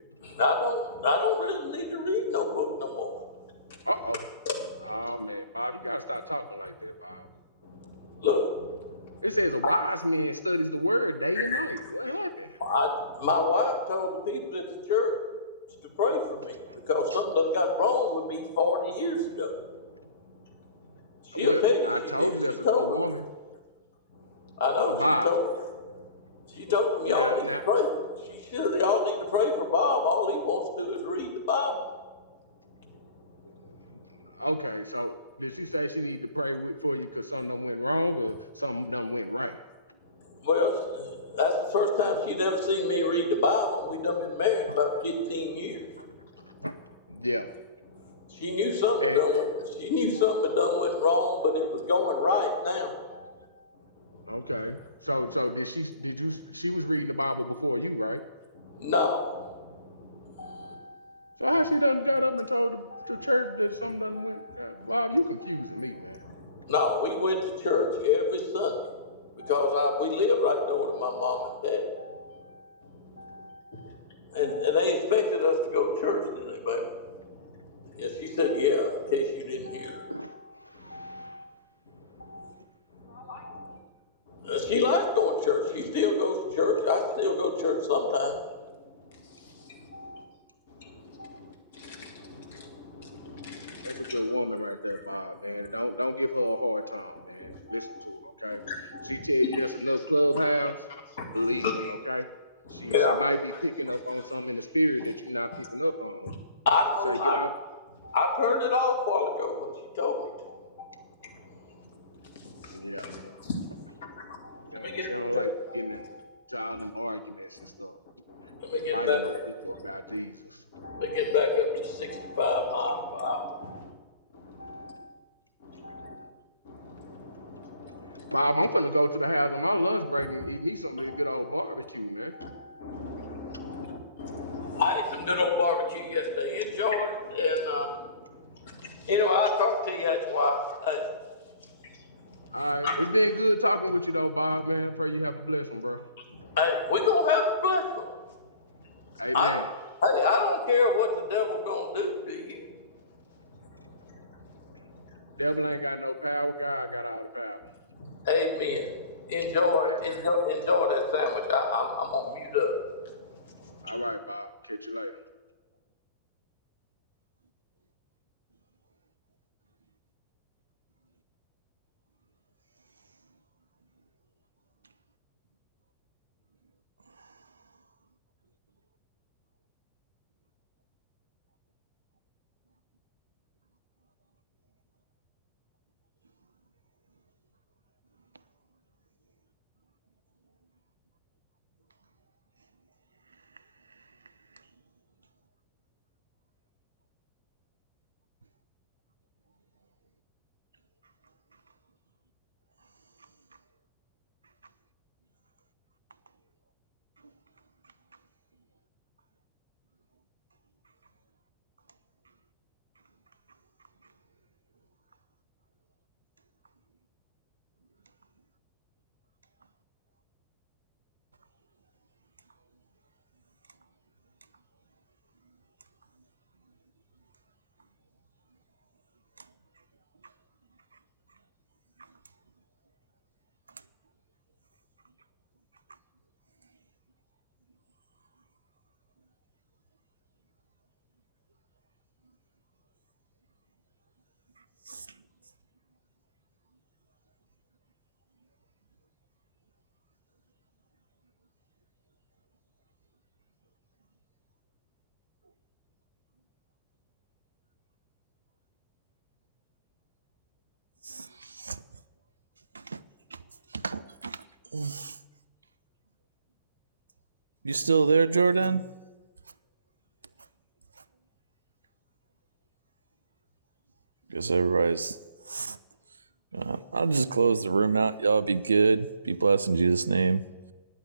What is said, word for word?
I don't, I don't really need to read no book no more. Oh, oh man, my God, stop talking like that, man. Look. It says a wise man studies the word. They know. I, my wife told the people at the church to pray for me because something got wrong with me forty years ago. She'll tell you she did. She told me. I know she told me. She told me y'all need to pray. She should. Y'all need to pray for Bob. All he wants to do is read the Bible. Okay, so did she say she needs to pray for you because something went wrong or something done went right? Well, that's the first time she'd ever seen me read the Bible. We'd done been married about fifteen years. Yeah. She knew something done. She knew something done went wrong, but it was going right now. Okay. So, so did she? Did you? She was reading the Bible before you, right? No. So how she done got on the, the church that something like that? Wow, you confused me. No, we went to church every Sunday because I, we live right door to my mom and dad, and and they expected us to go to church, didn't they, baby? Yeah, she said, yeah, in case you didn't hear. Uh, she likes going to church. She still goes to church. I still go to church sometimes. It's a woman right there, Bob, and don't, don't give her a hard time, man. This is, okay? She tell you just little times, okay? She's yeah. Like picking up on something in the spirit that she's not picking up on. I know. I, I turned it off a while ago when she told me to. Let me get Let me get back. Let me get back up to sixty-five miles per hour. Bob, I'm gonna go to have my lunch break and eat me some good old barbecue, man. I ate some good old barbecue yesterday. It's yours, and uh, you know I talked to you. That's why. I, Alright, it's been good talking with you though, Bob. Man, pray you have a blessing, bro. Hey, we're gonna have a blessing. Hey, I, hey, I don't care what the devil's gonna do to you. Devil ain't got no power, I got no power. Amen. Enjoy, enjoy, enjoy that sandwich. I, I'm, I'm gonna mute up. Alright, Bob. Catch you later. You still there, Jordan? Guess everybody's. Uh, I'll just close the room out. Y'all be good. Be blessed in Jesus' name.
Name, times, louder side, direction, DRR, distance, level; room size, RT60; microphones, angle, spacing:
voice 1, 0.2-3.1 4.5-4.9 7.6-9.2 11.5-11.6 12.6-12.9 13.2-14.6 14.9-15.1 16.0-16.6 16.9-19.5 21.3-21.9 22.2-22.4 22.6-23.0 24.6-25.0 25.2-25.5 26.5-27.9 28.3-31.7 40.4-45.9 47.9-52.9 54.3-54.4 58.7-60.7 64.8-64.9 66.0-68.9 69.4-71.8 72.9-73.0 74.3-76.9 77.7-80.0 82.3-82.4 83.0-83.7 84.3-88.4 89.1-89.2 89.6-90.2 90.8-94.2 97.4-97.6 98.6-99.2 101.2-101.9 102.7-103.2 106.7-107.4 108.1-109.7 110.0-110.2 110.8-110.9 111.3-111.4 112.4-115.4 118.3-119.2 119.7-120.2 120.7-123.9 124.3-124.9 125.6-126.2 126.7-128.4 132.4-132.5 132.8-141.0 142.2-142.5 142.8-143.0 146.4-148.1 149.3-149.6 150.0-152.7 154.2-154.7 158.0-162.8 163.5-164.0, left 4 dB, 60° left, 4 dB, 2.1 m, -27 dB
voice 2, 3.9-4.2 4.8-7.3 9.2-12.6 21.3-23.3 24.9-25.3 27.1-27.7 34.3-39.6 46.0-46.1 46.6-46.7 47.1-47.5 49.0-49.2 50.2-50.4 51.5-51.7 52.7-53.7 54.3-58.2 60.4-66.4 69.4-70.0 70.7-71.3 72.0-72.9 73.2-74.0 74.4-74.9 78.4-79.0 79.7-81.5 82.2-82.5 83.4-83.8 87.6-87.8 89.9-90.3 91.2-91.4 93.8-98.6 98.9-100.8 101.3-102.3 102.7-106.3 107.0-107.5 108.0-108.2 110.5-110.6 110.9-111.0 112.7-113.1 114.4-118.0 118.9-121.4 122.1-122.5 123.6-123.8 124.6-125.2 125.8-126.3 128.3-133.1 133.6-133.9 142.5-146.1 149.2-149.7 155.4-157.6 159.8-160.2 163.8-165.2, equal, 90° left, 11 dB, 0.4 m, -30 dB
voice 3, 261.1-261.8 262.7-263.0 263.7-264.4 264.7-265.2 267.6-268.8 274.3-275.2 275.5-275.8 276.5-280.4, right 4 dB, 75° right, 18 dB, 0.3 m, -25 dB
9.7 x 8.7 x 8.3 m, 1.3 s
figure-of-eight pair, 90°, 0 cm